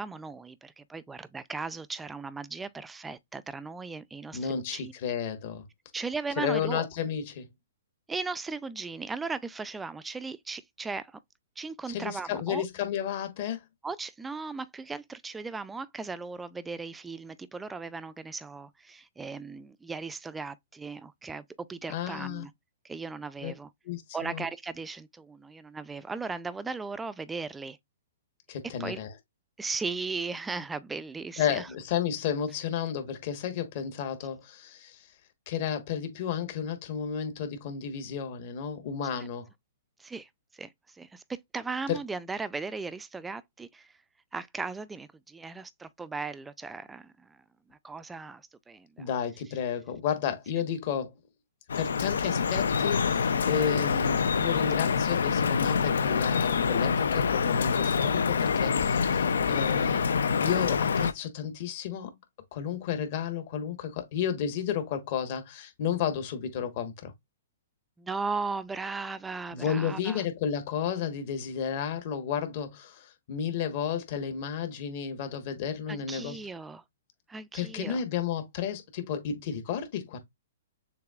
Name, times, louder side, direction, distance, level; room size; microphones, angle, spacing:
voice 1, 0.0-4.9 5.9-6.9 8.1-11.2 11.6-12.7 13.8-22.5 22.8-23.7 24.1-27.8 28.8-29.0 29.6-31.7 39.1-39.3 40.0-43.9 44.3-47.4 47.7-49.1 68.0-70.2 75.9-76.8 77.3-78.0, right 4 dB, 10° right, 0.4 m, -37 dB
voice 2, 4.3-5.6 6.4-7.5 11.9-13.6 21.9-22.4 23.4-23.5 23.9-24.4 28.5-29.1 31.4-35.1 35.5-39.5 41.9-42.0 49.0-51.1 51.7-60.1 60.4-62.1 62.5-67.1 69.5-76.4 77.5-80.2, left 8 dB, 50° left, 1.2 m, -32 dB
Drip, 51.7-61.1, left 6 dB, 80° left, 0.5 m, -26 dB
6.8 x 2.6 x 2.4 m
hypercardioid pair, 140°, 0 cm